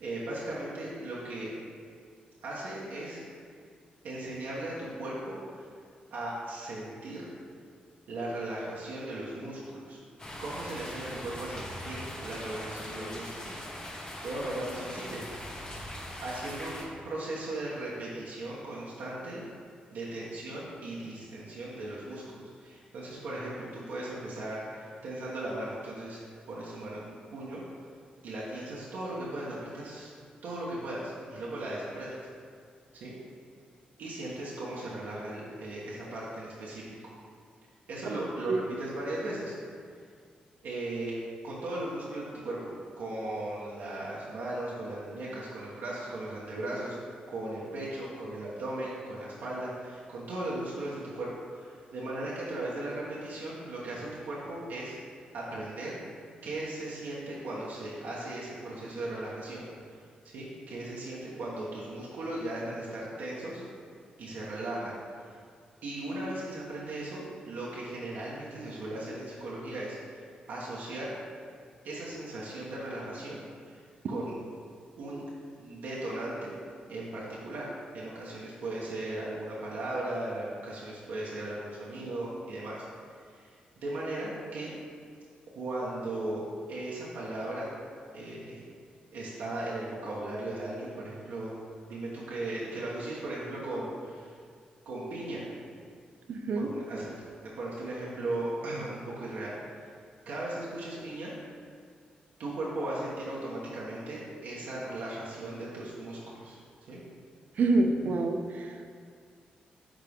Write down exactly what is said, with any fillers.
Eh, básicamente lo que hace es enseñarle a tu cuerpo a sentir la relajación de los músculos. ¿Cómo se le enseña a tu cuerpo a sentir la relajación de los músculos? Bueno, es posible. Haciendo un proceso de repetición constante de tensión y distensión de los músculos. Entonces, por ejemplo, tú puedes empezar tensando la mano. Entonces, pones tu mano en tu puño y la tensas todo lo que puedas, la aprietas todo lo que puedas y luego la desapretas, ¿sí? Y sientes cómo se relaja eh, esa parte en específico. Eso lo, lo repites varias veces. Eh, con todos los músculos de tu cuerpo, con las manos, con las muñecas, con los brazos, con los antebrazos, con el pecho, con el abdomen, con la espalda, con todos los músculos de tu cuerpo. De manera que a través de la repetición lo que hace tu cuerpo es aprender qué se siente cuando se hace ese proceso de relajación, ¿sí? Qué se siente cuando tus músculos ya dejan de estar tensos y se relajan. Y una vez que se aprende eso, lo que generalmente se suele hacer en psicología es asociar esa sensación de relajación con un detonante en particular. En ocasiones puede ser alguna palabra, en ocasiones puede ser algún sonido y demás. De manera que cuando esa palabra eh, está en el vocabulario de alguien, por ejemplo, dime tú que, que lo asocies, por ejemplo, con, con piña. Uh-huh. Por, así, te pones un ejemplo un poco irreal. Cada vez que escuches piña, tu cuerpo va a sentir automáticamente esa relajación de tus músculos, ¿sí? Wow.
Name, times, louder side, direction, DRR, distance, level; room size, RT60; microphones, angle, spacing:
voice 1, 0.0-1.5 2.4-3.2 4.0-5.7 6.1-7.3 8.1-10.0 10.4-15.2 16.2-19.5 19.9-26.2 26.5-27.6 28.2-30.1 30.4-32.3 32.9-33.1 34.0-37.0 37.9-39.5 40.6-41.2 41.4-46.9 47.3-55.0 55.3-56.0 56.4-59.6 60.2-63.6 64.2-64.9 65.8-70.2 70.5-71.1 71.8-73.4 73.7-73.8 74.1-74.3 75.0-75.2 75.6-76.6 76.9-77.7 77.9-82.8 83.3-84.7 85.5-87.7 88.1-88.6 89.1-91.5 91.8-94.3 94.8-95.5 96.6-97.3 97.6-99.5 100.2-101.4 102.4-106.6 106.9-107.0, right 1 dB, 80° right, -6 dB, 1.3 m, -37 dB
sound 1, 10.2-16.8, left 1 dB, 30° left, 1.1 m, -41 dB
voice 2, 96.3-96.7 107.6-108.7, right 3 dB, 65° right, 4 dB, 0.6 m, -26 dB
8.8 x 3.7 x 3.6 m, 2.1 s
cardioid pair, 95°, 3 cm